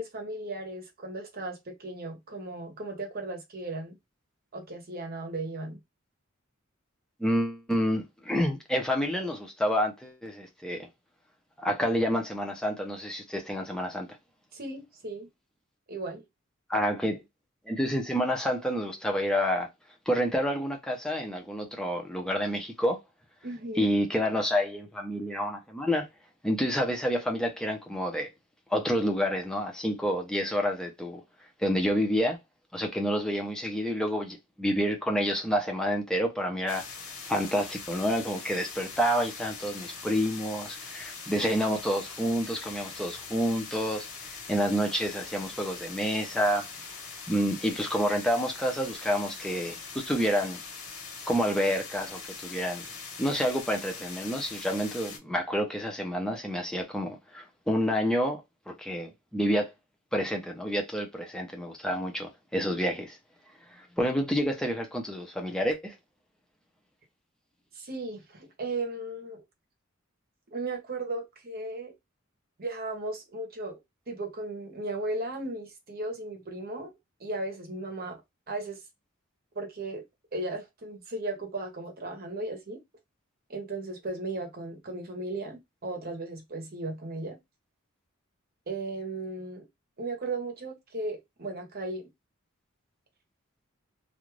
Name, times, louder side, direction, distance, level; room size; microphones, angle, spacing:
voice 1, 0.0-4.0 4.5-5.8 14.5-15.3 15.9-16.2 23.4-23.9 67.7-69.4 70.5-71.9 72.6-73.8 74.1-76.9 77.2-78.2 78.5-78.8 79.5-80.0 80.3-82.8 83.5-87.4 88.7-89.7 90.0-92.1, right 2 dB, 45° right, 1.0 m, -36 dB
voice 2, 7.2-10.9 11.6-14.1 16.7-17.2 17.7-19.7 20.1-23.0 23.8-26.1 26.4-28.3 28.7-31.2 31.6-32.4 32.7-36.8 37.3-46.6 47.3-50.6 51.3-52.8 53.2-58.4 58.7-59.7 60.1-63.2 63.7-65.9, equal, 5° left, 0.7 m, -28 dB
sound 1, 36.7-55.2, left 5 dB, 85° left, 1.2 m, -42 dB
2.5 x 2.4 x 3.1 m
head